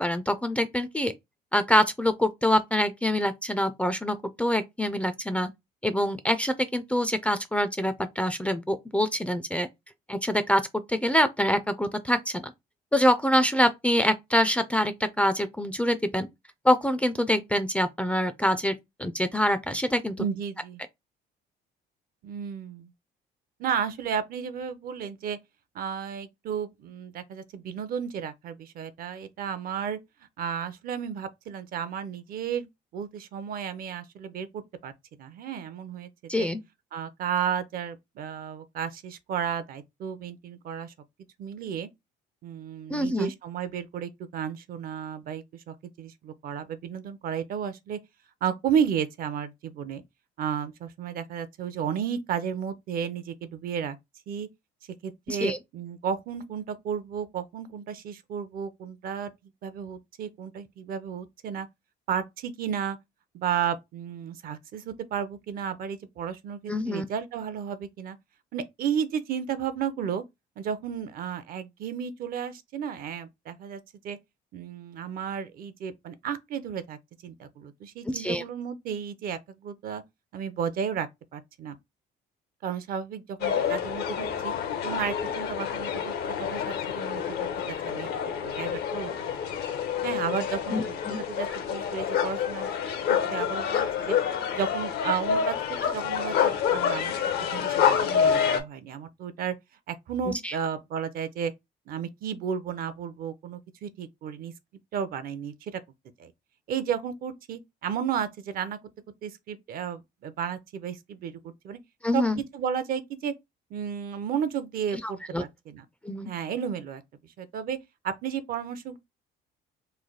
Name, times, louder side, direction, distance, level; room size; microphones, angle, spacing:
voice 1, 0.0-1.1 1.5-5.5 5.8-9.7 10.1-10.6 10.9-12.5 12.9-16.3 16.6-20.2 36.3-36.6 42.9-43.3 55.3-55.6 66.7-67.0 78.1-78.4 90.7-91.2 100.3-100.5 112.0-112.4 115.0-115.4 116.0-116.3, equal, 5° left, 0.4 m, -25 dB
voice 2, 20.2-20.8 22.2-22.9 23.6-25.4 25.7-30.0 30.4-32.7 32.9-34.9 35.2-36.1 36.4-36.5 36.9-40.9 41.4-41.9 42.4-48.0 48.4-50.0 50.4-54.0 54.3-54.5 55.0-59.3 59.6-61.7 62.1-63.0 63.3-68.2 68.5-70.2 70.6-74.2 74.5-77.0 77.2-80.0 80.3-81.7 82.6-84.5 84.8-88.1 88.4-89.1 90.0-92.7 93.1-94.2 94.5-95.5 95.9-97.1 97.5-99.5 99.9-101.5 101.9-104.5 104.9-105.8 106.2-106.3 106.7-108.8 109.2-111.8 112.1-112.2 112.5-113.3 113.7-115.8 116.2-117.0 117.4-117.8 118.0-119.0, right 8 dB, 60° right, 0.5 m, -33 dB
sound 1, 83.4-98.6, left 8 dB, 70° left, 0.8 m, -28 dB
3.2 x 2.2 x 3.7 m
cardioid pair, 110°, 17 cm